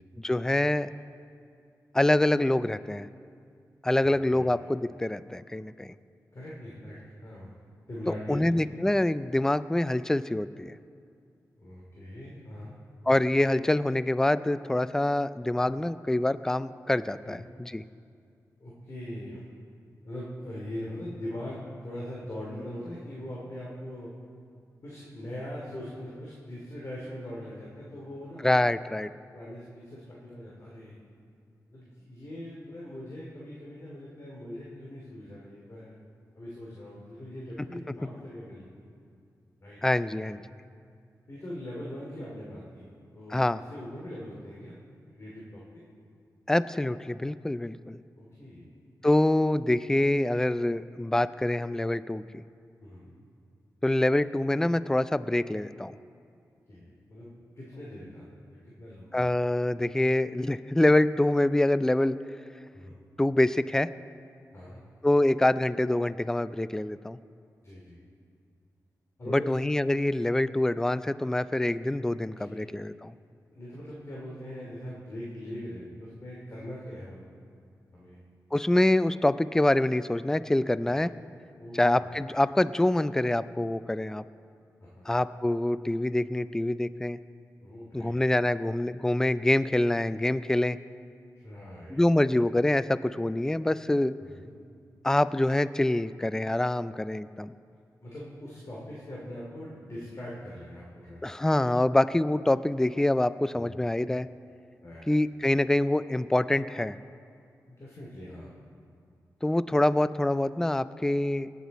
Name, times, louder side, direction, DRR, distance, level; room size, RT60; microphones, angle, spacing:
voice 1, 0.2-0.9 1.9-3.1 3.8-6.0 8.1-10.7 13.1-17.8 28.4-29.1 39.8-40.4 43.3-43.6 46.5-48.0 49.0-52.4 53.8-55.9 59.1-62.2 63.2-63.9 65.0-67.2 69.3-73.1 78.5-81.1 81.7-84.2 85.1-87.2 87.9-90.8 91.9-94.1 95.0-97.5 101.2-104.3 105.1-106.9 109.4-111.5, left 1 dB, 10° left, 15 dB, 0.3 m, -25 dB
voice 2, 4.0-4.5 6.3-7.5 7.9-8.9 11.6-12.7 17.2-17.3 18.6-19.4 20.0-24.1 24.8-28.5 29.3-31.0 31.7-36.0 36.4-38.8 39.6-40.2 40.7-40.8 41.3-42.9 43.1-45.8 48.2-48.7 52.8-53.1 56.7-57.3 57.5-59.3 62.7-63.0 64.5-64.8 67.6-68.0 69.2-69.5 72.5-72.7 73.5-77.3 77.9-78.2 80.9-81.0 81.6-82.1 84.8-85.1 87.6-88.1 91.4-92.0 94.2-94.5 98.0-101.2 103.6-103.7 104.8-105.2 107.7-108.5, left 1 dB, 45° left, -5 dB, 2.5 m, -41 dB
19.0 x 8.3 x 4.1 m, 2.3 s
cardioid pair, 60°, 7 cm